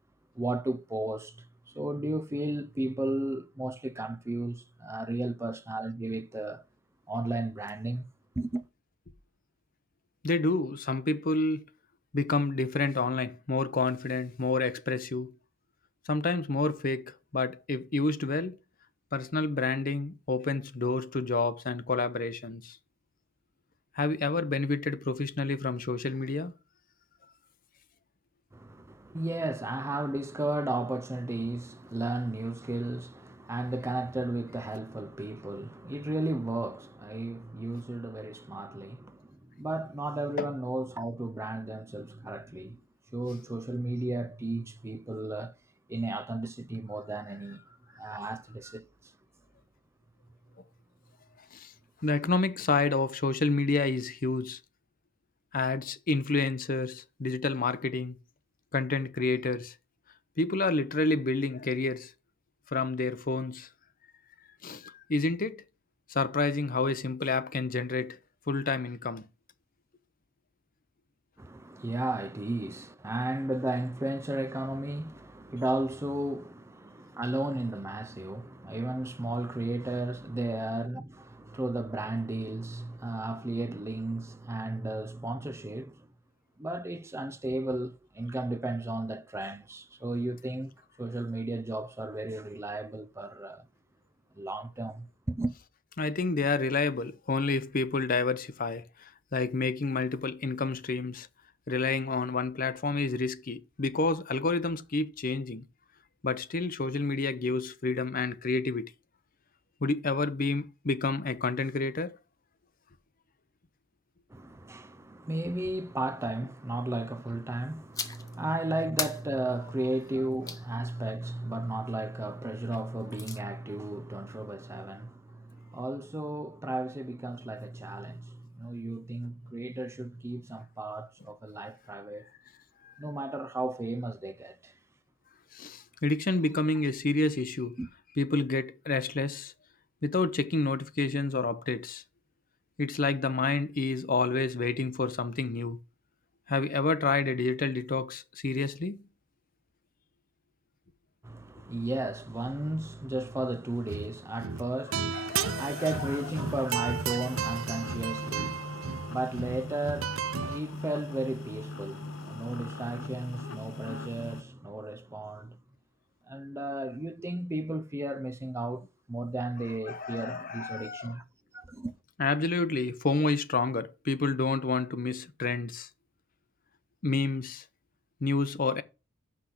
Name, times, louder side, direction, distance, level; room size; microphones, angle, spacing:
voice 1, 0.3-6.6 7.1-8.1 8.4-8.6 28.5-42.8 43.1-45.5 45.9-49.1 71.4-86.1 86.6-90.7 91.0-93.7 94.3-95.5 114.3-132.3 133.0-134.7 137.8-137.9 151.2-165.6 166.3-171.2 171.5-171.9, right 2 dB, 15° right, 0.5 m, -34 dB
voice 2, 10.2-11.7 12.1-15.3 16.1-18.6 19.1-22.8 24.0-26.5 40.4-40.5 51.5-51.7 52.0-54.6 55.5-58.2 58.7-59.7 60.4-62.1 62.7-63.7 64.6-65.6 66.1-68.2 68.5-69.3 96.0-98.8 99.3-101.3 101.7-105.6 106.2-108.9 109.8-112.2 132.8-132.9 135.5-137.8 138.2-139.5 140.0-142.0 142.8-145.8 146.5-149.0 155.1-156.1 169.8-171.1 172.2-175.9 177.0-177.6 178.2-178.8, left 3 dB, 45° left, 0.7 m, -29 dB
sound 1, 117.9-118.4 119.0-120.7 122.8-123.4, left 4 dB, 15° left, 1.0 m, -37 dB
Spanishy Guitar Thing, 153.8-154.1 154.4-160.6, right 6 dB, 75° right, 0.6 m, -34 dB
sound 2, 155.8-164.4, left 2 dB, 80° left, 0.8 m, -41 dB
6.5 x 6.0 x 5.8 m
head